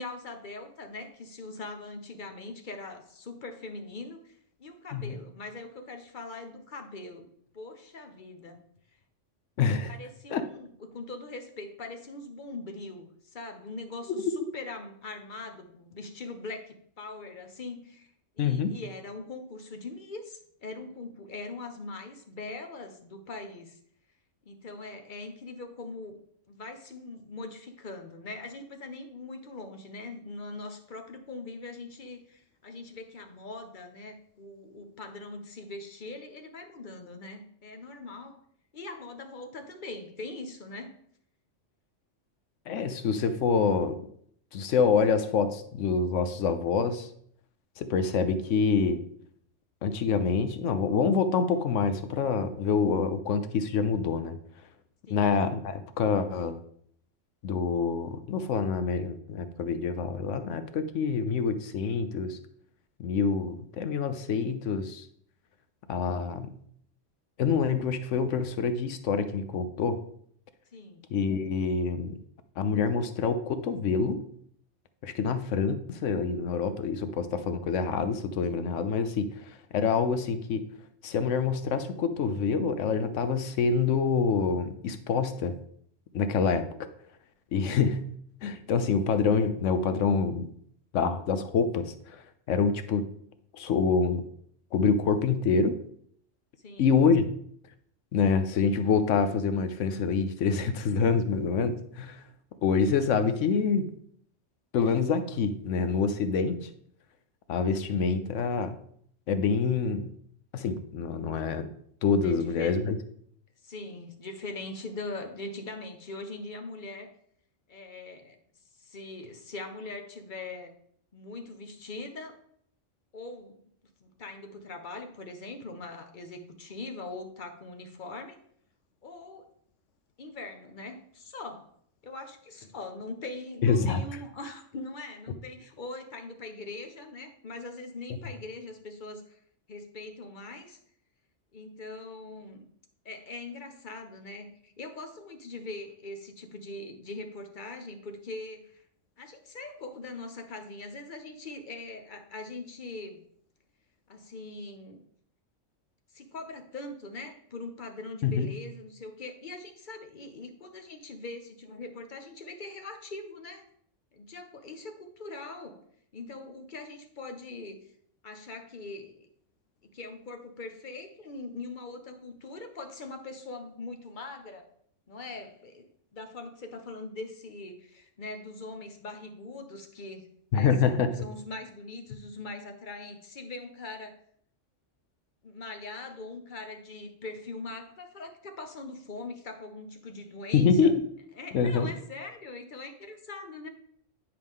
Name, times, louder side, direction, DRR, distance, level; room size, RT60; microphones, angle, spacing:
voice 1, 0.0-7.3 7.5-8.6 9.9-23.8 24.4-26.2 26.5-38.4 38.7-40.9 55.1-55.3 70.7-71.0 96.6-97.0 112.2-112.8 113.6-117.1 117.7-118.4 118.8-120.7 121.1-122.4 123.1-123.6 124.0-128.4 129.0-129.4 130.2-131.7 132.0-139.4 139.7-140.8 141.5-142.7 143.0-148.8 149.2-153.2 154.1-155.0 156.1-163.6 164.1-165.8 166.1-167.9 168.2-169.3 169.8-174.6 175.1-180.3 180.5-184.2 185.4-190.9 191.4-193.7, left 3 dB, 45° left, 5 dB, 0.9 m, -42 dB
voice 2, 9.6-9.9 10.3-10.5 18.4-18.8 42.7-44.0 44.5-47.1 47.8-49.0 49.8-54.3 55.1-56.6 57.4-62.4 63.0-65.0 65.9-66.5 67.4-70.0 71.1-72.2 72.6-74.2 75.0-79.3 79.7-80.7 81.0-85.5 86.1-86.9 87.5-88.1 88.4-90.5 90.9-92.2 92.5-93.0 93.5-94.2 94.7-95.8 96.8-97.2 98.1-102.2 102.6-103.9 104.7-106.7 107.5-108.8 109.3-110.1 110.5-111.7 112.0-113.0 133.6-134.0 158.2-158.5 180.5-181.2 190.5-191.0 191.5-191.9, left 5 dB, 80° left, 10 dB, 1.0 m, -26 dB
9.3 x 4.8 x 3.6 m, 0.65 s
omnidirectional pair, 1.3 m